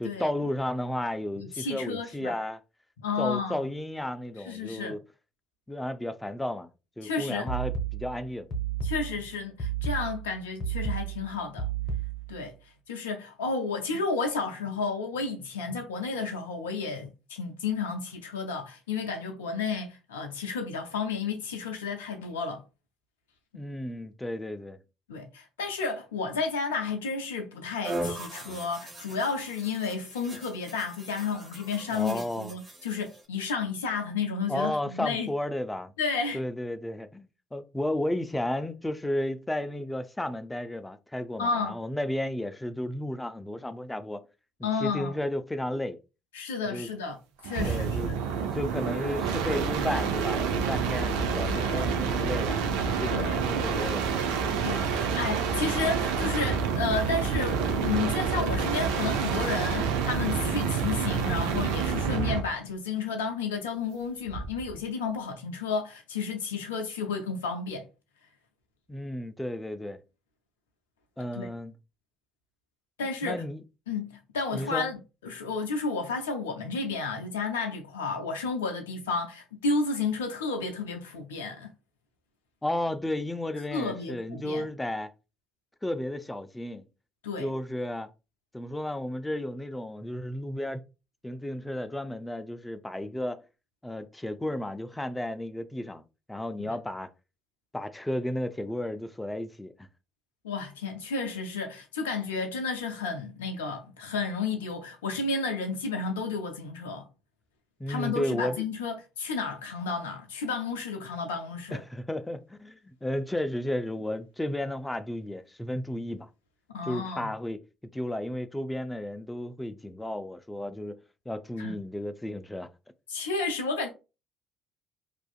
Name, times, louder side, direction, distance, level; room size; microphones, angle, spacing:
voice 1, 0.0-2.6 3.2-5.0 5.7-6.7 7.0-8.5 23.5-24.8 31.9-32.5 34.5-35.9 36.3-44.2 44.6-46.0 46.7-46.9 47.7-48.1 48.5-52.6 53.0-54.1 68.9-70.0 71.2-71.7 73.2-73.6 74.5-74.9 82.6-85.1 85.8-86.8 87.4-88.1 88.5-90.8 91.2-93.4 93.8-96.0 96.3-97.1 97.7-99.7 107.8-108.6 111.7-116.3 116.8-117.6 117.9-121.0 121.3-122.7, left 1 dB, 10° left, 0.4 m, -33 dB
voice 2, 1.4-2.4 3.0-3.6 4.4-4.9 7.0-7.5 8.8-11.7 12.3-12.5 12.9-22.6 25.1-35.3 36.0-36.4 41.4-41.7 44.6-45.1 46.3-47.2 47.4-48.2 51.6-51.9 53.1-53.4 54.6-67.9 71.3-71.5 73.0-73.4 73.9-81.7 83.7-84.7 87.2-87.5 96.6-96.7 100.4-107.1 107.9-111.8 116.7-117.3 121.6-121.8 123.1-123.9, left 4 dB, 85° left, 0.3 m, -32 dB
sound 1, 7.5-12.4, right 7 dB, 60° left, 0.7 m, -32 dB
sound 2, 27.8-33.3, right 1 dB, 30° right, 1.0 m, -40 dB
sound 3, 47.4-62.5 64.3-64.7, right 6 dB, 75° right, 0.4 m, -28 dB
2.4 x 2.4 x 2.3 m
hypercardioid pair, 60°, 0 cm